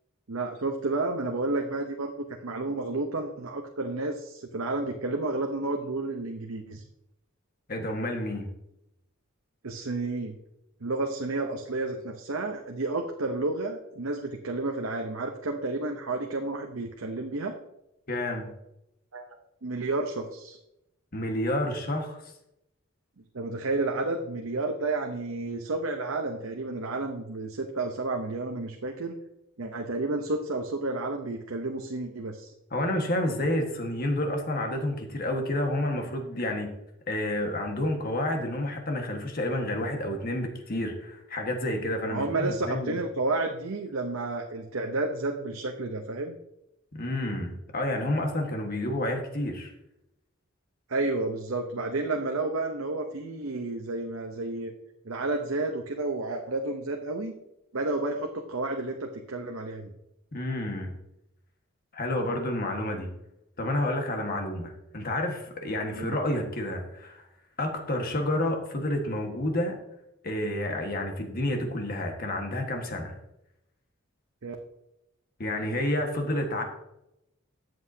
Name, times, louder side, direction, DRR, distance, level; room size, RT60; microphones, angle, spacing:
voice 1, 0.3-6.8 9.6-10.4 10.8-17.5 19.1-19.2 19.6-20.6 23.3-29.2 29.6-32.5 42.1-46.4 50.9-54.7 55.0-57.3 57.7-59.9 66.0-66.2 74.4-74.5, right 2 dB, 75° right, 3 dB, 0.9 m, -31 dB
voice 2, 7.7-8.5 18.1-18.5 21.1-22.2 32.7-36.7 37.1-43.0 46.9-49.7 60.3-60.9 61.9-63.1 63.6-67.2 67.6-69.8 70.2-73.1 75.4-76.6, left 1 dB, 45° left, 3 dB, 1.6 m, -29 dB
13.0 x 8.0 x 2.8 m, 0.84 s
head